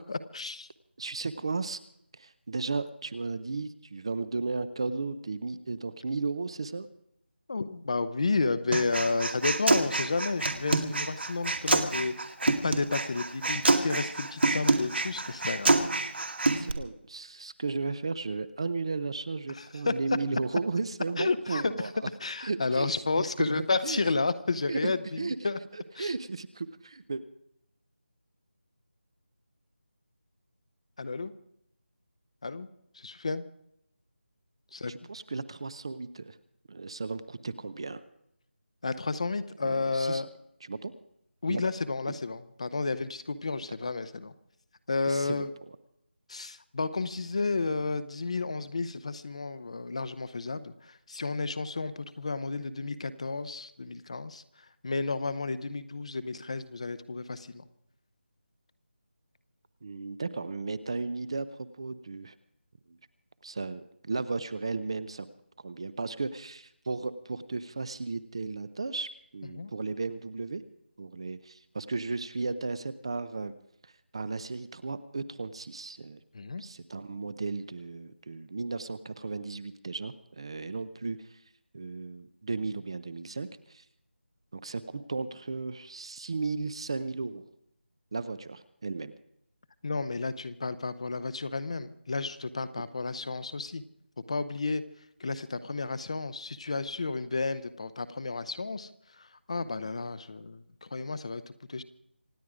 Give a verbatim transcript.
Tu sais quoi? c- Déjà, tu m'as dit, tu vas me donner un cadeau des mi- euh, donc mille euros, c'est ça? Oh, bah oui, euh, mais euh, ça dépend, on sait jamais. Je vais le maximum justement et, et pas dépasser les petites. S'il reste une petite somme de plus, mais c'est pas grave. C'est bon. Ce que je vais faire, je vais annuler l'achat, je vais prendre les mille euros et c'est bon pour moi. Alors je pense que je vais partir là, j'ai rien dit. Du coup, mais Allô, allô? Allô? C'est Soufiane? Ça... je pense que la trois cent huit, euh, ça va me coûter combien? À trois cent huit? Euh, si, Euh... si. Tu m'entends? Oui, Là? là c'est bon, là Oui, c'est bon. Pardon, il y avait une petite coupure, je sais pas, mais c'est bon. c'est bon Euh... pour moi. Bah, comme je disais, euh, dix mille, onze mille, c'est facilement, euh, largement faisable. Si on est chanceux, on peut trouver un modèle de deux mille quatorze, deux mille quinze, mais normalement les deux mille douze, deux mille treize, vous allez trouver facilement. Hmm, d'accord, mais tu as une idée à propos de ça, la voiture elle-même, ça coûte combien? Parce que pour, pour te faciliter la tâche, hmm, Mhm. pour les B M W, pour les, parce que je suis intéressé par, euh, par la série trois E trente-six. Euh, Mhm. C'est un modèle de, de mille neuf cent quatre-vingt-dix-huit déjà, euh, et non plus euh, deux mille ou bien deux mille cinq. Donc ça coûte entre six mille et cinq mille euros, la voiture elle-même. Non, mais là, tu ne parles pas par rapport à la voiture elle-même. Là, je te parle par rapport à l'assurance aussi. Faut pas oublier que là, c'est ta première assurance. Si tu assures une B M de par ta première assurance, ah bah là là, je... croyez-moi, ça va te coûter cher.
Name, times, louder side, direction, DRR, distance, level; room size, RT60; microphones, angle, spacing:
voice 1, 0.1-0.7 7.5-12.1 12.5-15.9 19.5-19.9 21.2-21.7 22.2-25.6 26.0-26.1 31.0-31.3 32.4-32.7 32.9-33.4 34.7-34.9 38.8-40.3 41.4-44.3 44.9-45.5 46.3-54.4 54.8-57.7 69.5-69.7 76.3-76.6 89.8-93.8 94.3-94.8 95.2-98.9 99.2-101.4 101.7-101.8, left 3 dB, 30° left, 14 dB, 0.7 m, -32 dB
voice 2, 1.0-1.8 2.1-6.9 16.5-22.1 22.4-22.9 23.2-23.3 23.5-24.0 24.7-25.4 25.7-27.2 34.9-36.4 36.7-38.0 39.6-40.2 40.6-40.9 41.5-41.6 42.1-42.2 45.1-45.5 59.8-62.3 62.9-63.0 63.4-65.3 65.6-70.6 71.0-73.5 73.8-76.2 76.6-81.4 81.7-83.8 84.5-87.4 88.1-89.1, right 3 dB, 25° right, 16 dB, 0.6 m, -35 dB
Human voice, 8.7-16.7, right 2 dB, 65° right, 2.1 m, -27 dB
26.5 x 9.2 x 5.0 m, 0.75 s
figure-of-eight pair, 175°, 6 cm